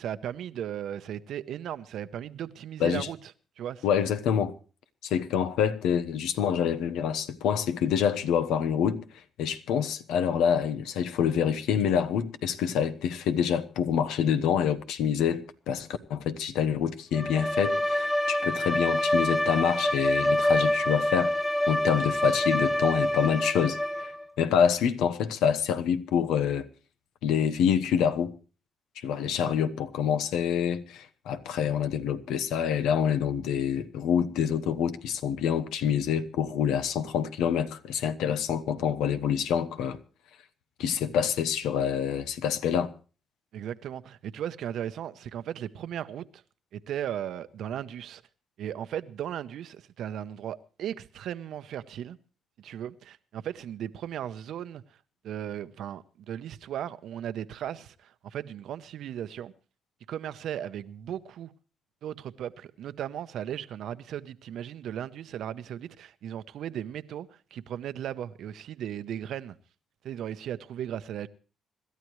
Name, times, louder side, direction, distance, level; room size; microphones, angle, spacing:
voice 1, 0.0-3.3 3.6-3.9 29.2-29.5 43.5-46.4 46.7-48.2 48.6-52.2 52.6-55.0 55.2-59.5 60.1-61.5 62.0-69.6 70.0-71.3, right 10 dB, 75° right, 0.8 m, -36 dB
voice 2, 3.8-4.5 5.0-9.0 9.4-21.3 21.7-24.1 24.4-26.7 27.2-28.3 29.0-40.0 40.8-42.9, left 8 dB, 90° left, 1.1 m, -26 dB
Bowed string instrument, 17.1-24.2, left 1 dB, 15° left, 1.5 m, -26 dB
26.5 x 12.5 x 3.2 m
cardioid pair, 90°, 0 cm